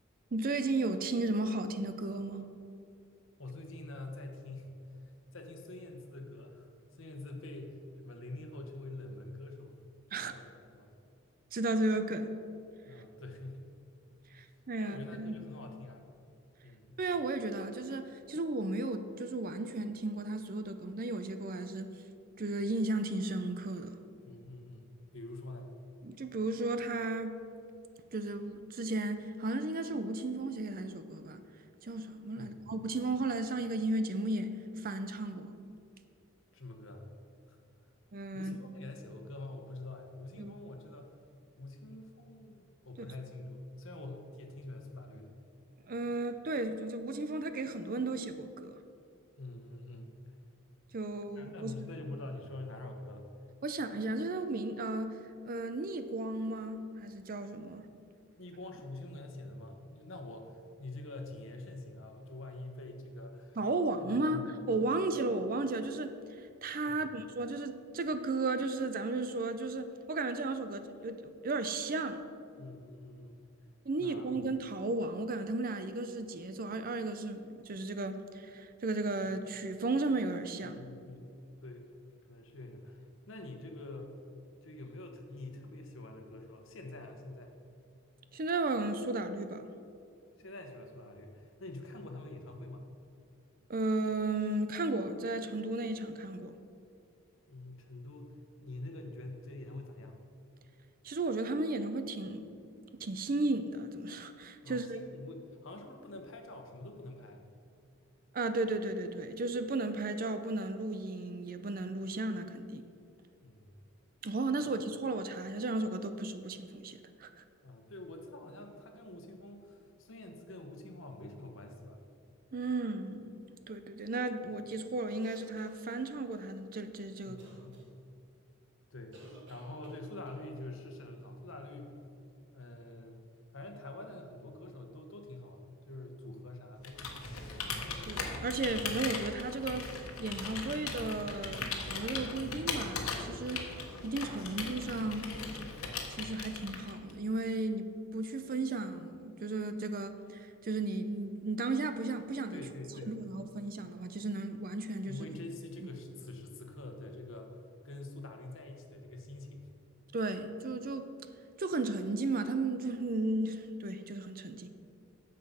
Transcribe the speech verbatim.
你最近有听什么好听的歌吗？我最近呢在听在听孙燕姿的歌，孙燕姿被什么零零后称为冷门歌手，不知道你知道吗？知道这个梗。嗯，对，哎呀，但我觉得她歌就很好听啊。嗯，对啊，我也觉得，就是其实我没有就是完全听过他所有的歌，但有些歌我还是就是印象挺深刻的。嗯嗯嗯，比如说呢？就比如说他就是之前好像是应该是吴青峰写给他一首歌吧，叫什么来着？嗯，哦，吴青峰后来上一个音乐节目也翻唱过。什么歌啊？吴青峰给他嗯，写过歌吗？我不知道哎。吴青峰我知道，吴青峰我不太清楚，虽然我也挺喜欢苏打绿的。呃，对，就是吴青峰，他给很多人都写过歌。嗯嗯嗯，就那那我那就不知道你说哪首歌了。我想一下，这是名呃呃逆光吗？还是叫什么？逆光是吴青峰给他写的吗？那我你这个谨言慎行啊，就万一被这个逃亡吗？我忘记了，我忘记了。就是他怎么说？就是这个歌，就是咱们就是说，就是我感觉这两首歌有有有点像。嗯嗯嗯嗯，那逆光跟逃亡，我感觉他们俩一个是节奏，二二一个是就是这个这个这个曲风上面有点像。嗯嗯，对，可能是有点像。那你这个就有没有特你特别喜欢的歌手？现在啊，现在现在好像苏打绿吧。现在喜欢苏打绿，那你去看过他们演唱会吗？嗯，看过，在成都那一场看过。嗯，成都，你那个你觉得这个演唱会咋样？其实我觉得他们演唱会挺挺新颖的，怎么说？就啊，是新颖不，好像是不是不能拍照，什么都不能拍？啊，对对对对对，就是不能拍照，不能录音，也不能录像，那肯定。嗯，哦，那是我记错了，我查一下，这两首歌都不是吴青峰写的。啊，对，我记得好像他跟吴青峰，孙燕姿跟吴青峰好像没什么关系吧？嗯，对对对，那我记错了，应该是他翻唱过他的这这这个歌。对，然后对苏打绿就是神藏，苏打绿，嗯，反正台湾的很多歌手都都挺好的，就是组合啥的都挺好。对，而且反正我觉得他这个演唱会的服务不一定吧，其实一定程度上其实还挺好的，因为你不去分享，就是这个，就是你你当下不想不想着对去记录，对对，然后分享的话，其实能完全就是你会珍惜这个时此时此刻的这个跟苏打绿在一起的这个心情。对，就就就很沉浸嘛，他们就嗯，对，就是很沉浸。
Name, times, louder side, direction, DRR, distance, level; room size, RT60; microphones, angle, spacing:
voice 1, 0.3-2.5 10.1-10.3 11.5-12.3 14.3-15.4 17.0-21.9 22.4-24.0 26.0-27.4 28.1-31.4 31.8-35.6 38.1-38.6 40.4-40.5 43.0-43.1 45.8-48.7 50.9-51.7 53.6-57.9 63.6-72.3 73.9-80.8 88.3-89.6 93.7-96.5 101.0-102.6 102.9-105.0 108.3-112.8 114.2-117.3 122.5-127.4 138.0-143.7 144.0-145.3 146.1-152.6 153.1-155.2 155.8-155.9 160.1-161.1 161.6-164.7, right 2 dB, 45° right, 10 dB, 0.5 m, -34 dB
voice 2, 3.4-4.8 5.3-9.7 10.2-10.9 12.9-13.7 14.3-14.4 14.8-16.1 16.6-17.0 24.3-25.7 32.3-32.6 36.5-37.0 37.5-37.6 38.3-41.1 41.6-45.3 49.4-50.2 51.4-53.3 58.4-63.6 64.0-64.5 66.9-67.1 72.6-73.4 74.0-74.3 80.7-81.3 81.6-81.9 82.3-84.2 84.6-87.5 90.4-92.9 97.5-100.2 104.6-107.4 113.4-113.7 117.6-122.0 127.3-127.9 128.9-129.2 129.5-132.0 132.5-133.3 133.5-137.4 152.5-153.2 155.1-157.6 157.8-159.7, left 2 dB, 65° left, 4 dB, 1.2 m, -46 dB
sound 1, 125.2-126.4 127.4-127.9 129.1-130.4, right 1 dB, 60° right, 1.7 m, -56 dB
Computer keyboard, 136.8-147.1, left 4 dB, 85° left, 1.2 m, -39 dB
9.5 x 6.7 x 5.5 m, 2.5 s
head